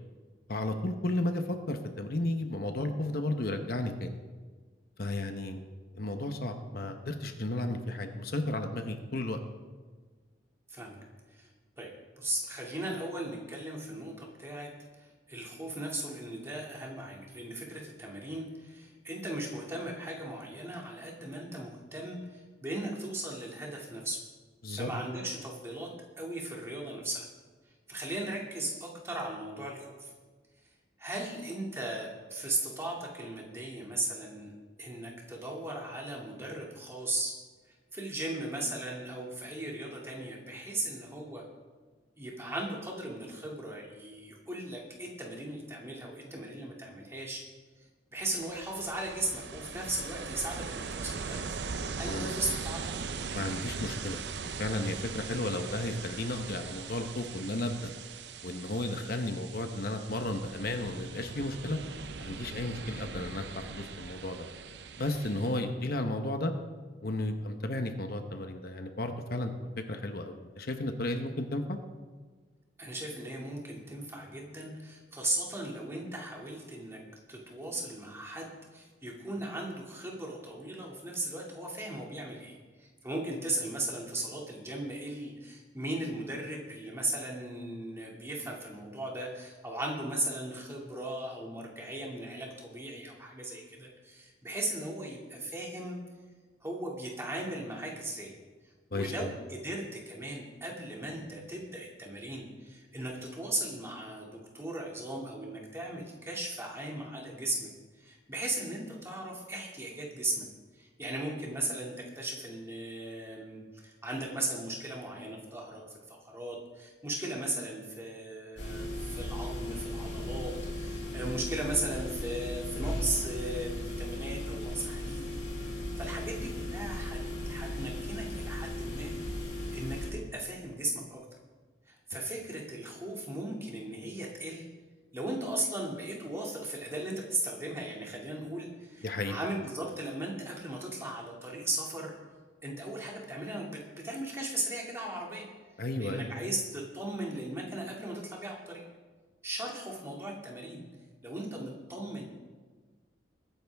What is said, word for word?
فعلى طول كل ما آجي أفكّر في التمرين ييجي بموضوع الخوف ده برضه يرجّعني تاني، فيعني الموضوع صعب، ما قدرتش إن أنا أعمل فيه حاجة، مسيطر على دماغي طول الوقت. فاهمك. طيب بُص، خلّينا الأول نتكلّم في النقطة بتاعة الخوف نَفْسه، لإن ده أهم عامل، لإن فكرة التمارين أنت مش مهتم بحاجة معيّنة على قد ما أنت مهتم بإنّك توصل للهدف نَفْسه، فما بالضبط. عندكش تفضيلات أوي في الرياضة نَفْسها، فخلّينا نركّز أكتر على موضوع الخوف. هل أنت في استطاعتك المادية مثلًا إنّك تدوّر على مُدرِّب خاص في الgym مثلًا أو في أي رياضة تانية، بحيث إن هو يبقى عنده قدر من الخبرة يقول لك إيه التمارين اللي تعملها وإيه التمارين اللي ما تعملهاش، بحيث إن هو يحافظ على جسمك وفي نفس الوقت يساعدك إنك توصل للهدف؟ هل ده في استطاعتك؟ ما عنديش مشكلة، فعلًا هي فكرة حلوة لو ده هيخلّيني أقضي على موضوع الخوف وإن أنا أبدأ، وإن هو يدخّلني موضوع إن أنا أتمرّن بأمان وما يبقاش في مشكلة، ما عنديش أي مشكلة أبدًا إن أنا أدفع فلوس في الموضوع ده، بس إن هو يمضي لي على الموضوع ده، وإنه يبقى متابعني في موضوع التمارين ده، يعني برضه فعلًا تبقى فكرة حلوة أوي، أنت شايف إن الطريقة دي ممكن تنفع؟ أنا شايف إن هي ممكن تنفع جدًا، خاصةً لو أنت حاولت إنك تتواصل مع حد يكون عنده خبرة طويلة وفي نفس الوقت هو فاهم هو بيعمل إيه. فممكن تسأل مثلًا في صالات الgym إيه ال مين المدرب اللي مثلًا بيفهم في الموضوع ده، أو عنده مثلًا خبرة أو مرجعية من علاج طبيعي أو حاجة زي كده، بحيث إن هو يبقى فاهم هو بيتعامل معاك إزاي. كويس أوي. ولو قدرت كمان قبل ما أنت تبدأ التمارين إنك تتواصل مع دكتور عظام أو إنك تعمل كشف عام على جسمك، بحيث إن أنت تعرف احتياجات جسمك، يعني ممكن مثلًا تكتشف إن آمم، عندك مثلًا مشكلة معينة في ضهرك، في الفقرات، مشكلة مثلًا في في العضم، في العضلات، آآ، مشكلة مثلًا في في نقص آه، فيتامينات أو نقص حديد. فالحاجات دي كلها هت هتمكنك إلى حدٍ ما إنك تبقى فاهم جسمك أكتر، ففكرة الخوف ممكن إن هي تقِل لو أنت أصلًا بقيت واثق في الأداة اللي أنت بتستخدمها، يعني خلّينا نقول دي حقيقة. عامل بالضبط لمّا أنت قبل ما تطلع على طريق سفر، أنت أول حاجة بتعملها بت بتعمل كشف سريع كده على العربية، أيوه، لإنك أيوه. عايز تطمن للمكنة قبل ما تطلع بيها على الطريق. شرحه في موضوع التمارين، لو أنت متطمن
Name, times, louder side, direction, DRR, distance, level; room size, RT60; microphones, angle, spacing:
voice 1, 0.5-4.2 5.0-5.6 5.9-9.4 24.6-24.9 52.1-52.3 53.3-57.9 58.4-61.8 62.2-64.4 65.0-66.5 67.0-71.8 98.9-99.3 139.0-139.3 145.8-146.3, left 1 dB, 55° left, 6 dB, 0.9 m, -33 dB
voice 2, 12.2-14.7 14.9-24.2 24.7-25.9 26.2-27.3 27.9-30.1 31.0-34.5 34.8-37.3 37.7-41.4 42.2-47.4 48.1-51.5 52.0-52.9 72.8-77.0 77.3-96.0 96.6-98.3 98.9-107.7 107.9-110.4 110.7-125.3 126.0-127.2 127.4-131.2 131.9-134.7 135.1-142.1 142.6-145.5 146.0-148.8 149.4-150.8 151.2-152.2, right 1 dB, 15° right, -2 dB, 2.3 m, -37 dB
Ocean, 48.2-65.6, right 5 dB, 70° right, 0.6 m, -40 dB
sound 1, 118.5-130.1, left 1 dB, 80° left, 4.8 m, -36 dB
21.5 x 10.0 x 3.5 m, 1.4 s
head